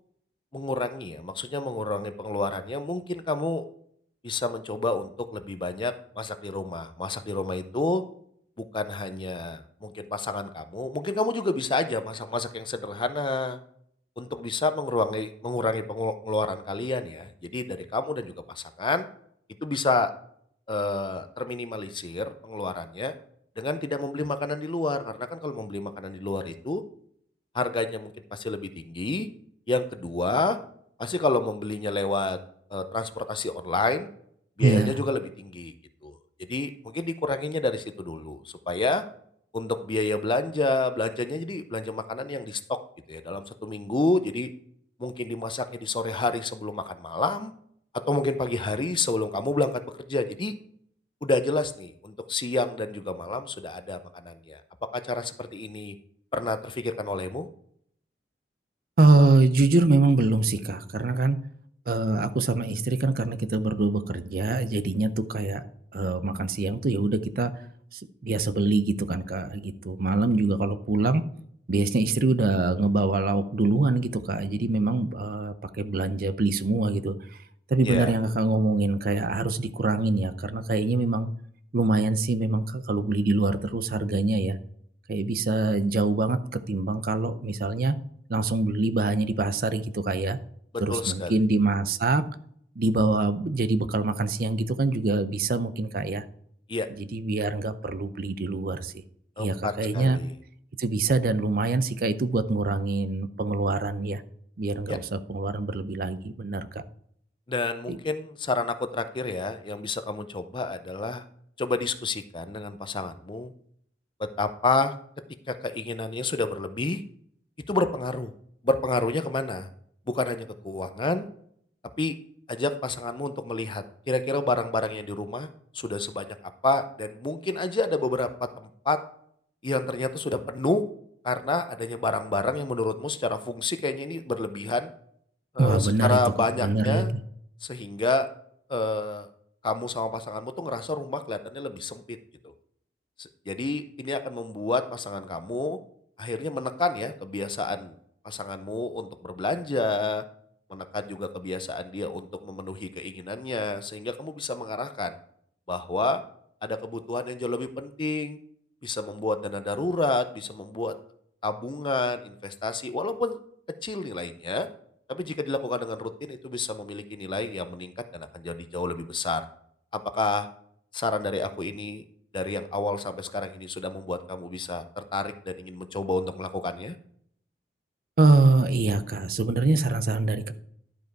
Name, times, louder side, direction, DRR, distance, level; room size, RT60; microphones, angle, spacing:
voice 1, 0.5-3.6 4.2-8.0 8.6-13.6 14.2-19.1 19.6-20.1 20.7-23.1 23.6-26.8 27.5-29.3 29.7-30.6 31.0-32.4 32.7-34.1 34.6-35.7 36.0-36.2 36.5-39.0 39.5-42.8 43.1-44.5 45.0-47.5 48.1-50.5 51.2-54.6 54.9-55.9 56.3-57.5 77.9-78.1 90.9-91.3 96.7-96.9 99.4-100.3 104.9-105.0 107.5-111.2 111.6-113.5 114.4-114.9 115.5-117.0 117.7-118.3 118.6-119.7 120.1-121.3 122.0-122.2 122.5-125.5 125.7-126.3 126.6-128.3 128.6-129.0 129.6-130.8 131.2-134.9 135.5-137.1 137.6-138.3 138.7-139.3 139.6-142.2 142.4-142.5 143.2-145.8 146.2-148.0 148.2-150.2 150.7-155.1 155.7-156.2 156.6-158.4 158.8-160.9 161.4-163.4 163.8-164.7 165.1-169.4 169.9-170.5 170.9-172.0 172.3-177.0, left 2 dB, 30° left, 12 dB, 0.5 m, -29 dB
voice 2, 34.6-35.0 59.0-61.4 61.9-65.6 65.9-67.5 67.9-71.2 71.7-77.2 77.7-81.3 81.7-84.6 85.1-86.4 86.7-88.0 88.3-90.4 90.8-92.2 92.8-96.2 96.9-99.0 99.4-100.2 100.8-104.2 104.6-106.8 107.9-108.0 135.6-136.2 136.6-137.1 178.2-180.5, right 3 dB, 55° right, 14 dB, 0.6 m, -24 dB
11.5 x 5.1 x 4.6 m, 0.65 s
head